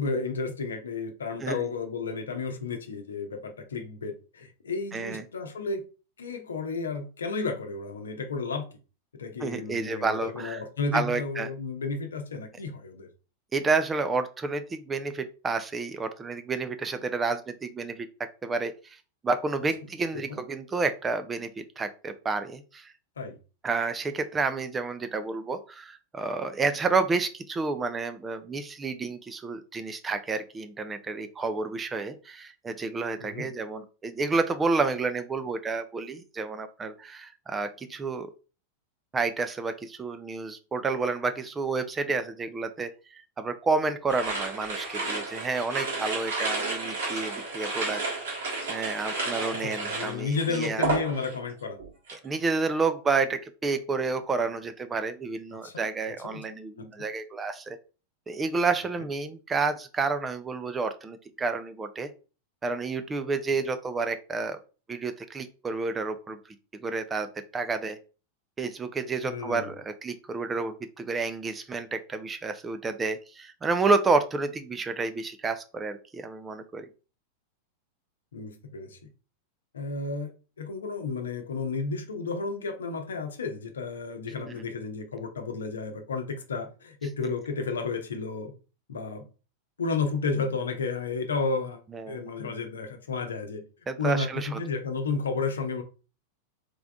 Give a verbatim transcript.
Interesting একটা এই হ্যাঁ, টার্মটাও বললেন, এটা আমিও শুনেছি এই যে ব্যাপারটা ক্লিকবেট। এই হ্যাঁ, জিনিসটা আসলে কে করে আর কেনই বা করে ওরা? মানে এটা করে লাভ কি? এটা কি এই যে মানে ভালো, এটার কোন অর্থনৈতিক ভালো আ একটা বেনিফিট আছে না কি হয় ওদের? এটা আসলে অর্থনৈতিক বেনিফিট আছেই। অর্থনৈতিক বেনিফিটের সাথে একটা রাজনৈতিক বেনিফিট থাকতে পারে বা কোনো যেমন? ব্যক্তিকেন্দ্রিকও কিন্তু একটা বেনিফিট থাকতে পারে। তাই? আ সেক্ষেত্রে আমি যেমন যেটা বলব, আ এছাড়াও বেশ কিছু মানে আ মিসলিডিং কিছু জিনিস থাকে আরকি ইন্টারনেটের এই খবর বিষয়ে। এ যেগুলো হয়ে থাকে হুম, যেমন এ এগুলো তো বললাম, এগুলো নিয়ে বলব, এটা বলি। যেমন আপনার আ কিছু সাইট আছে বা কিছু নিউজ পোর্টাল বলেন বা কিছু ওয়েবসাইটই আছে যেগুলাতে আপনার কমেন্ট করানো হয় মানুষকে দিয়ে যে, "হ্যাঁ, অনেক ভালো এটা। আমি নিচ্ছি এদিক থেকে প্রোডাক্ট। হ্যাঁ, আপনারাও আচ্ছা, নেন। আচ্ছা। মানে আমি নিজেদের নিয়ে লোককে দিয়ে উনারা কমেন্ট করান। নিজেদের লোক বা এটাকে পে করেও করানো যেতে পারে। বিভিন্ন আচ্ছা, জায়গায় আচ্ছা। অনলাইনে বিভিন্ন হুম, জায়গায় এগুলা আছে। তো এগুলা আসলে ওকে। মেইন কাজ কারণ আমি বলব যে অর্থনৈতিক কারণই বটে। কারণ YouTube এ যে যতবার একটা ভিডিওতে ক্লিক করবে ওটার উপর ভিত্তি করে তাদের টাকা দেয়। Facebook এ যে যতবার হুম, আ ক্লিক করবে ওটার উপর ভিত্তি করে engagement একটা বিষয় আছে ওইটা দেয়। মানে মূলত অর্থনৈতিক বিষয়টাই বেশি কাজ করে আরকি আমি মনে করি। বুঝতে পেরেছি। আ এরকম কোনো মানে কোনো নির্দিষ্ট উদাহরণ কি আপনার মাথায় আছে? যেটা যেখানে আপনি দেখেছেন যে খবরটা বদলে যায় বা কনটেক্সট টা একটু হলেও কেটে ফেলা হয়েছিল বা পুরানো ফুটেজ হয়তো অনেকে আ এটাও এ হ্যাঁ, মাঝে, মাঝে দেখা শোনা যায় যে এটা তো পুরানো একটা আসলে ফুটেজ সত্যি। একটা নতুন খবরের সঙ্গে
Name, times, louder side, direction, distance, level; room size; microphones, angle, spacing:
voice 1, 0.0-5.8 6.2-8.7 9.1-13.1 20.1-20.4 23.2-23.4 33.2-33.5 49.5-51.8 55.5-55.9 56.2-56.4 56.8-56.9 69.2-69.7 78.3-79.0 79.7-80.3 80.6-88.5 88.9-89.3 89.8-93.6 94.0-95.8, left 4 dB, 70° left, 0.8 m, -32 dB
voice 2, 4.9-5.2 9.4-10.6 10.9-11.5 13.5-18.1 18.4-19.0 19.2-22.9 23.6-38.3 39.1-48.0 48.7-50.8 52.1-57.8 58.3-62.1 62.6-64.6 64.9-66.4 66.7-68.0 68.6-76.9 84.4-84.5 91.9-92.2 93.9-94.6, right 4 dB, 15° right, 0.5 m, -30 dB
sound 1, 44.1-51.5 51.8-52.3, right 3 dB, 60° right, 1.9 m, -32 dB
3.7 x 3.5 x 3.4 m
figure-of-eight pair, 90°, 0 cm